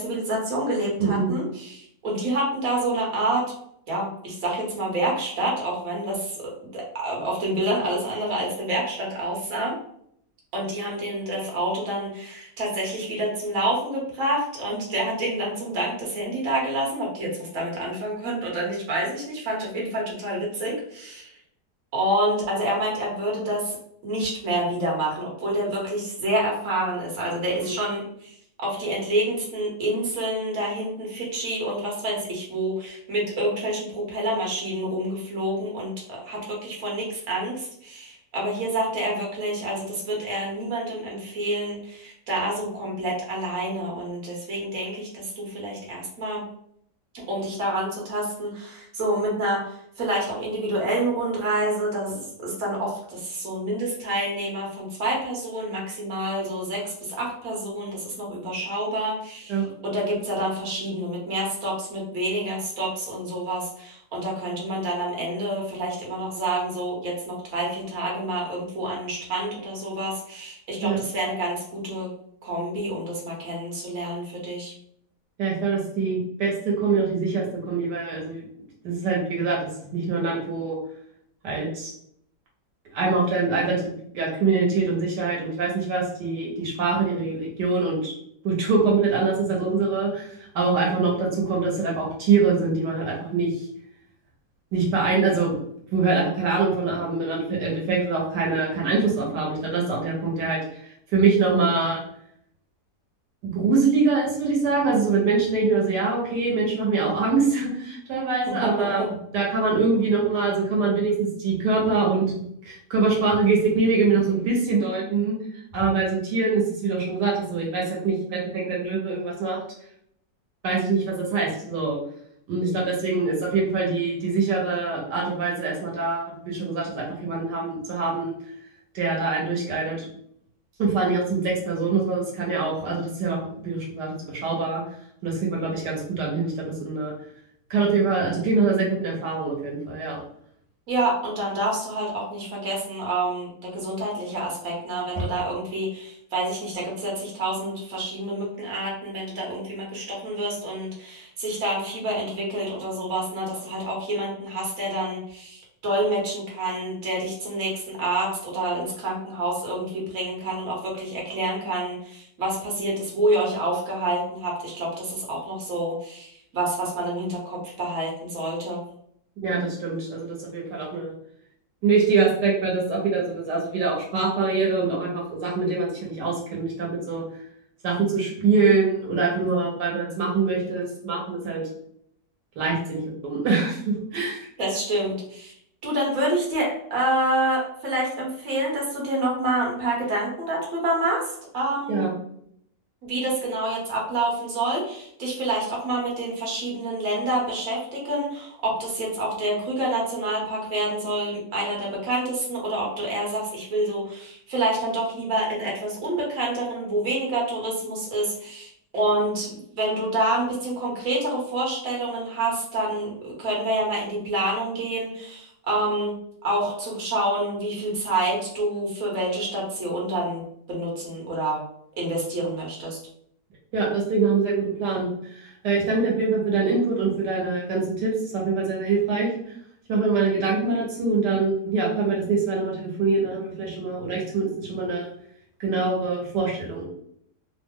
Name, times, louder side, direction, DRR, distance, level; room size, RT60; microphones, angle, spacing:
voice 1, 0.0-3.4 3.9-6.4 6.7-9.7 10.5-21.3 21.9-23.8 24.0-28.3 28.6-46.4 47.1-72.1 72.4-74.7 90.9-91.1 108.6-109.1 140.9-168.8 184.1-184.2 184.6-185.5 185.8-192.0 193.0-216.1 216.4-221.6 222.0-223.0, right 1 dB, 60° right, -2 dB, 1.4 m, -28 dB
voice 2, 1.0-1.3 59.5-59.7 70.8-71.0 75.4-78.4 78.8-80.8 81.4-81.9 82.9-88.1 88.4-93.6 94.7-95.5 95.9-100.6 101.1-102.0 103.4-109.0 109.3-115.3 115.7-119.6 120.6-122.0 122.5-128.3 128.9-130.1 130.8-134.8 135.2-136.5 136.8-137.1 137.7-140.2 169.4-171.1 171.8-177.3 177.8-181.7 182.6-184.5 191.9-192.1 223.7-229.3 229.9-235.1 235.6-236.8, right 4 dB, 80° right, -2 dB, 1.4 m, -24 dB
3.2 x 2.0 x 3.5 m, 0.69 s
omnidirectional pair, 1.8 m